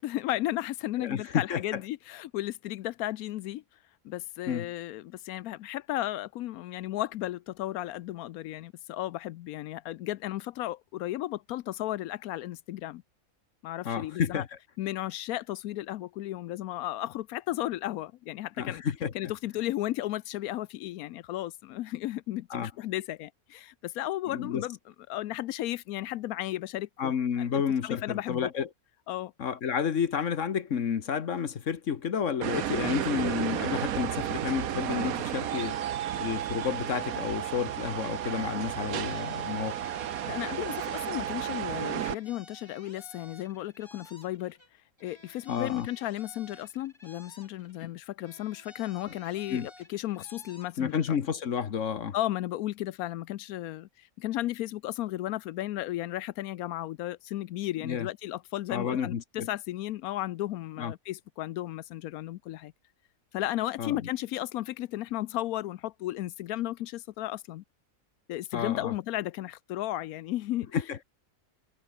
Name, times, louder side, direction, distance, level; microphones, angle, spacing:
voice 1, 0.0-3.6 4.0-13.0 13.6-14.4 14.8-18.8 19.1-24.8 25.1-27.5 27.8-28.7 29.1-29.3 40.3-44.6 45.0-50.9 52.1-62.7 63.3-67.6 68.3-70.7, left 15 dB, 85° left, 1.1 m, -34 dB
voice 2, 1.0-1.6 4.5-4.7 13.8-14.5 18.6-19.1 22.5-22.7 24.3-24.6 27.0-28.7 29.4-35.8 36.2-39.8 45.5-45.9 47.8-47.9 49.5-49.7 50.8-52.1 57.8-58.1 58.7-59.5 60.8-60.9 63.8-64.1 68.5-68.9 70.7-71.0, left 7 dB, 60° left, 1.5 m, -31 dB
sound 1, 32.4-42.1, right 10 dB, 75° right, 1.3 m, -32 dB
sound 2, 38.6-41.5 41.8-44.7 45.0-47.9 48.2-51.1, left 1 dB, 20° left, 3.0 m, -54 dB
omnidirectional pair, 1.5 m